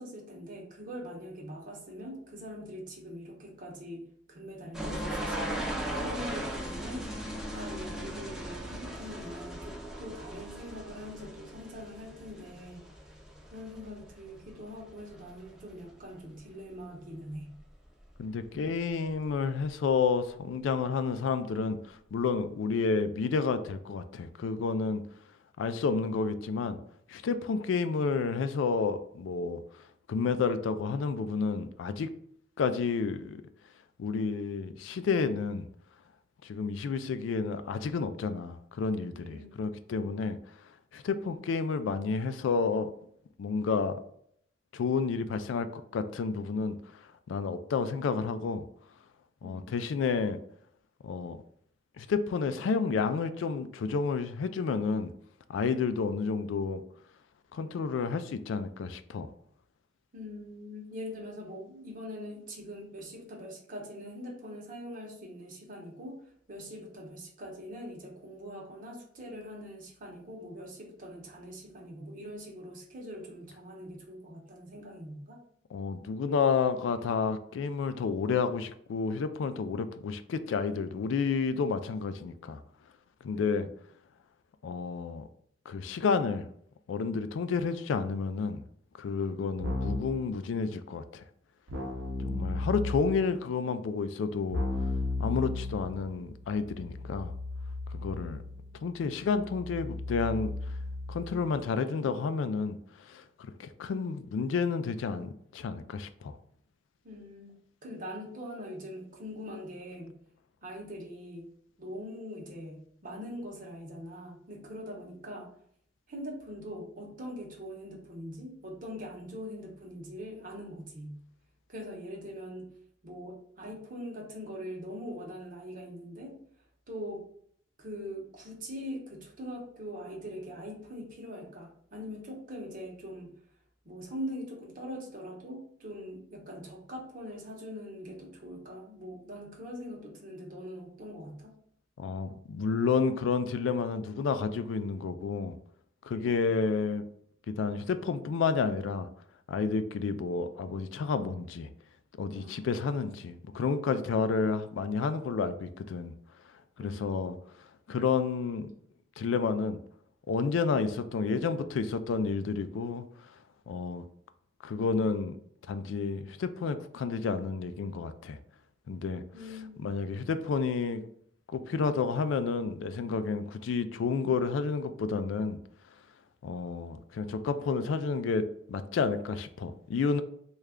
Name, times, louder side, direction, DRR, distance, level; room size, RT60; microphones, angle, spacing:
voice 1, 0.0-17.5 18.5-18.7 39.2-39.6 49.4-49.7 60.1-66.1 66.5-75.4 83.3-83.7 92.2-92.8 98.1-98.8 107.0-110.2 110.6-111.5 111.8-115.6 116.1-121.2 121.7-122.7 123.0-126.4 126.9-127.2 127.8-133.3 133.8-141.5 146.1-146.5 152.3-152.7 156.8-157.4 169.3-169.9, equal, 45° right, 0 dB, 0.8 m, -43 dB
sound 1, 4.7-16.1 16.4-16.9 17.3-18.1 18.4-18.5 19.3-19.4 19.6-19.7, right 1 dB, 5° right, 0.6 m, -38 dB
voice 2, 18.2-25.0 25.6-26.8 27.1-29.6 30.1-32.1 32.6-33.4 34.0-35.7 36.4-40.4 40.9-42.9 43.4-44.0 44.7-46.8 47.3-48.6 49.4-50.4 51.0-51.4 52.0-55.1 55.5-56.8 57.5-59.3 75.7-82.6 83.2-83.7 84.6-85.2 85.7-86.5 86.9-88.6 89.0-91.2 92.3-94.6 95.2-97.3 97.9-98.4 98.8-100.5 101.1-102.8 103.0-106.4 142.0-145.6 146.0-147.0 147.5-149.1 149.5-151.7 152.2-156.1 156.8-157.3 157.9-158.7 159.2-159.8 160.3-163.1 163.7-164.0 164.6-165.4 165.7-168.4 168.9-169.2 169.8-171.0 171.5-175.6 176.4-180.2, left 5 dB, 90° left, 11 dB, 0.3 m, -30 dB
Keyboard (musical), 89.6-90.2 91.7-93.3 94.5-101.5, left 2 dB, 75° right, 0.7 m, -35 dB
3.2 x 2.3 x 3.5 m, 0.66 s
head